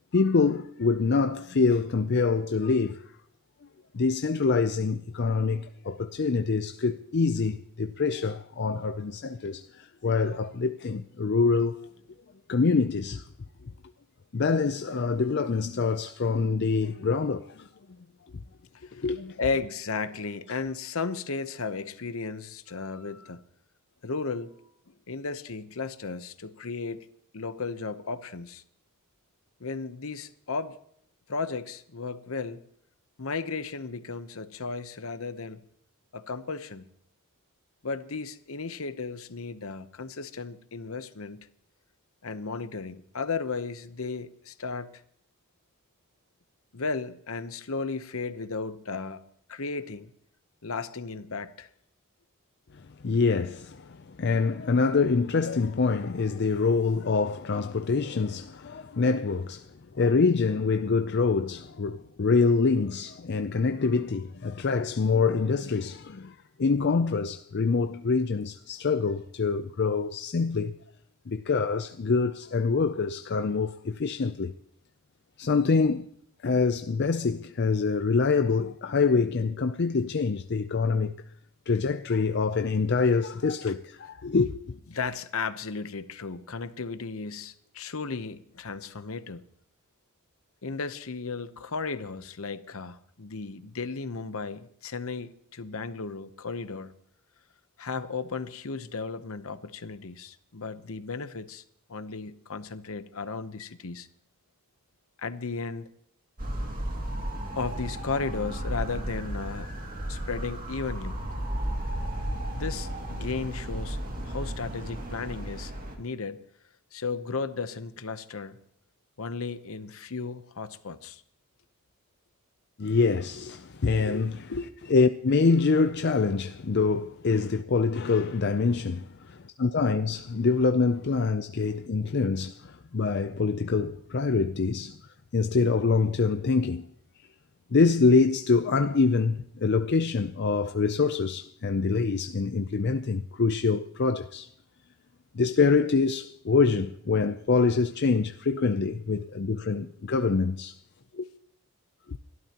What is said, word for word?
People would not feel compelled to leave. Decentralizing economic opportunities could ease the pressure on urban centers while uplifting rural communities. Balanced uh, development starts from the ground up. Exactly. And some states have experienced uh, with rural industry clusters to create local job options. When these ob- projects work well, migration becomes a choice rather than a compulsion. But these initiatives need uh, consistent investment and monitoring. Otherwise, they start well and slowly fade without uh, creating lasting impact. Yes. And another interesting point is the role of transportation's networks. A region with good roads, r- rail links, and connectivity attracts more industries. In contrast, remote regions struggle to grow simply because goods and workers can't move efficiently. Something as basic as a reliable highway can completely change the economic trajectory of an entire district. That's absolutely true. Connectivity is truly transformative. Industrial corridors like uh, the Delhi Mumbai Chennai to Bangalore corridor have opened huge development opportunities, but the benefits only concentrate around the cities. At the end of these corridors rather than uh, spreading evenly. This gain shows how strategic planning is needed so growth doesn't cluster only in few hotspots. Yes, and a major challenge, though, is the political dimension. Sometimes development plans get influenced by political priorities instead of long term thinking. This leads to uneven allocation of resources and delays in implementing crucial projects. Disparities worsen when policies change frequently with different governments.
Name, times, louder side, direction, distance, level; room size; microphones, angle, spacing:
voice 1, 0.1-3.0 3.9-11.8 12.5-13.2 14.3-17.7 18.9-19.4 53.0-59.7 59.9-70.7 71.3-74.5 75.4-76.1 76.4-81.1 81.7-84.5 122.8-124.5 124.9-135.0 135.3-136.9 137.7-144.5 145.3-150.7 151.1-151.2 152.1-152.2, left 4 dB, 50° left, 0.5 m, -25 dB
voice 2, 19.4-23.4 24.0-24.5 25.1-27.1 27.3-28.6 29.6-30.8 31.3-32.6 33.2-35.6 36.1-36.9 37.8-41.5 42.2-44.9 46.7-49.2 49.5-50.1 50.6-51.7 84.9-89.4 90.6-96.9 97.8-101.6 101.9-104.1 105.2-105.9 107.6-109.7 110.1-111.2 112.5-114.0 114.3-115.7 116.0-116.4 116.9-118.6 119.2-121.2 124.5-124.7, left 4 dB, 65° left, 0.9 m, -34 dB
sound 1, 106.4-116.0, right 1 dB, 40° right, 2.4 m, -34 dB
30.0 x 12.5 x 3.0 m
head